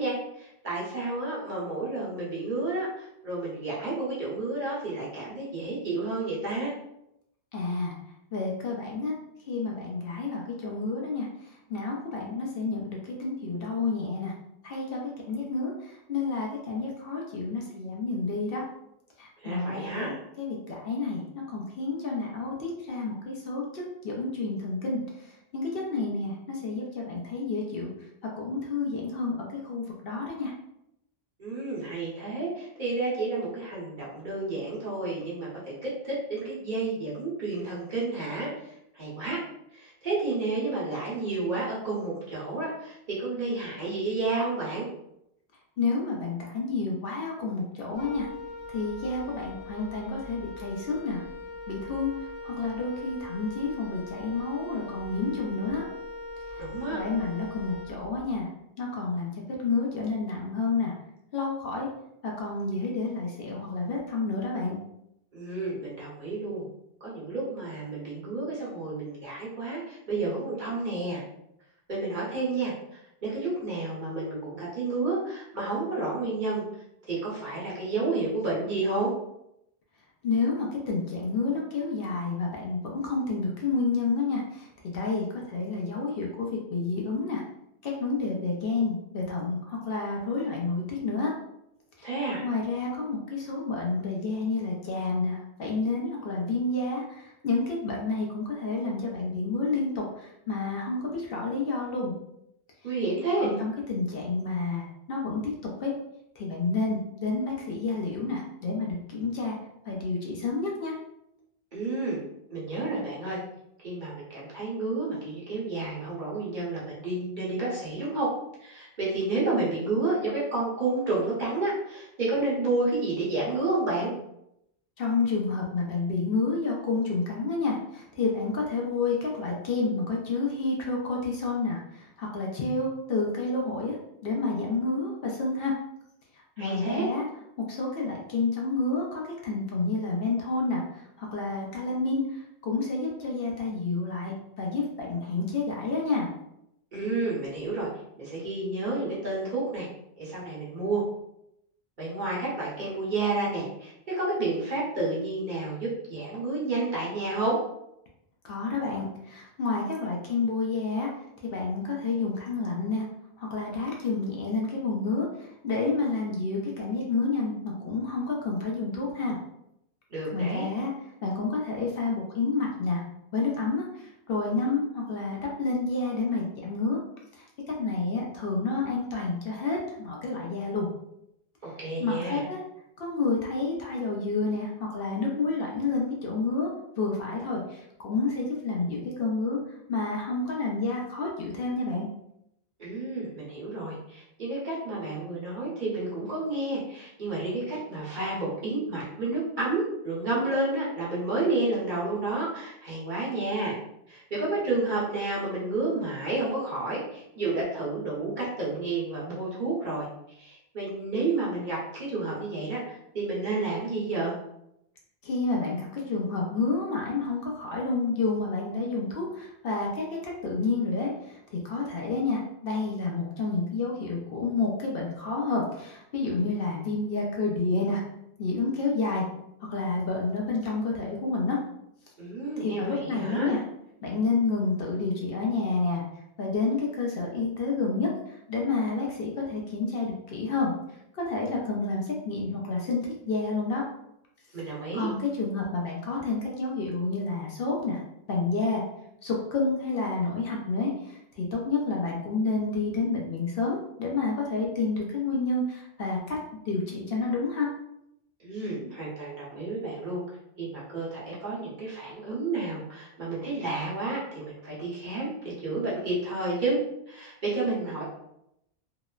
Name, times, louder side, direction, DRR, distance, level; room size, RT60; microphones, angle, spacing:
voice 1, 0.0-6.7 19.4-20.2 31.4-38.5 38.9-39.4 39.7-44.9 56.6-57.0 65.3-66.6 67.0-71.2 71.9-72.7 73.2-76.6 77.1-79.1 92.0-92.4 102.8-103.5 111.7-112.2 112.5-113.4 113.8-118.3 118.6-124.1 136.6-137.1 146.9-147.9 148.2-149.9 150.2-151.0 152.0-157.6 170.1-170.7 181.6-182.4 192.8-203.8 204.1-210.1 210.4-214.3 232.2-233.6 244.5-245.1 258.4-260.2 260.6-266.8 267.1-268.0, right 2 dB, 50° right, -7 dB, 1.0 m, -30 dB
voice 2, 7.5-8.0 8.3-9.1 9.5-11.3 11.7-14.3 14.6-15.0 15.3-18.6 19.2-21.2 21.5-27.9 28.3-29.3 29.6-30.5 45.8-48.3 48.7-51.2 51.7-52.1 52.4-55.9 56.6-56.7 56.9-58.5 58.8-59.3 59.6-60.9 61.3-61.9 62.2-64.8 80.2-87.4 87.8-91.3 92.0-92.1 92.4-102.1 103.4-105.4 105.8-105.9 106.4-109.6 109.8-110.9 125.0-134.0 134.2-135.7 136.6-137.2 137.6-146.3 158.4-161.1 161.4-163.1 163.4-169.4 170.3-170.9 171.2-173.0 173.3-177.0 177.4-177.5 177.8-180.9 182.0-182.6 183.0-186.7 187.0-189.6 189.9-192.1 215.2-228.0 228.4-229.2 229.7-231.6 232.6-233.6 234.0-236.0 236.4-240.7 241.1-243.8 244.6-248.0 248.3-248.8 249.2-256.4 256.7-257.7, left 3 dB, 65° left, -1 dB, 0.7 m, -29 dB
Wind instrument woodwind instrument, 47.9-58.4, left 2 dB, 40° left, 1.0 m, -41 dB
2.9 x 2.0 x 2.3 m, 0.79 s
omnidirectional pair, 1.1 m